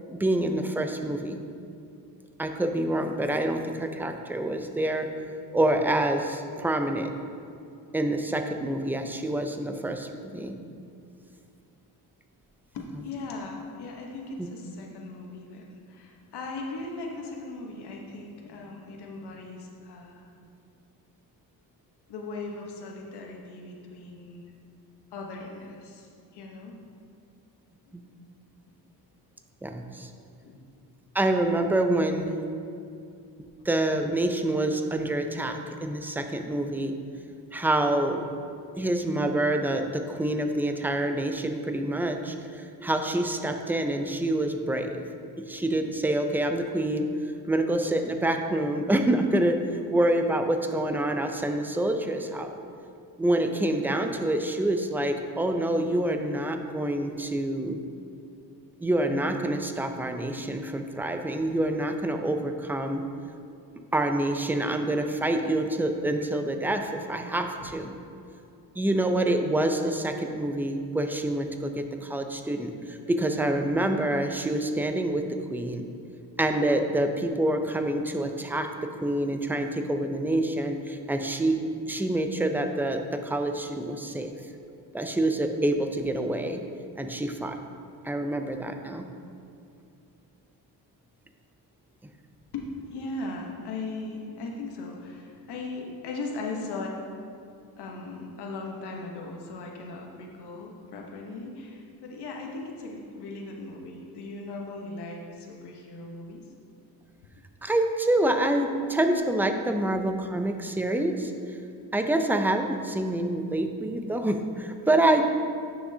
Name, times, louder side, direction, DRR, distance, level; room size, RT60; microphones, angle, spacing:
voice 1, 0.1-1.4 2.4-5.1 5.5-7.1 7.9-10.6 14.4-14.5 27.9-28.0 29.6-30.1 31.1-32.4 33.7-36.9 37.5-38.3 38.7-45.0 45.4-47.1 47.5-49.6 49.9-52.5 53.2-57.8 58.8-63.0 63.9-67.9 68.8-75.2 75.5-75.9 76.4-84.3 84.9-86.6 87.0-87.6 88.0-89.1 107.6-111.3 111.9-115.2, right 1 dB, 5° right, 5 dB, 0.4 m, -27 dB
voice 2, 12.7-20.3 22.1-24.4 25.1-26.8 27.8-28.1 30.4-30.6 92.5-97.0 97.8-106.4 108.8-109.2 109.8-110.0, left 3 dB, 90° left, 0 dB, 1.0 m, -38 dB
9.6 x 6.1 x 2.7 m, 2.5 s
cardioid pair, 115°, 39 cm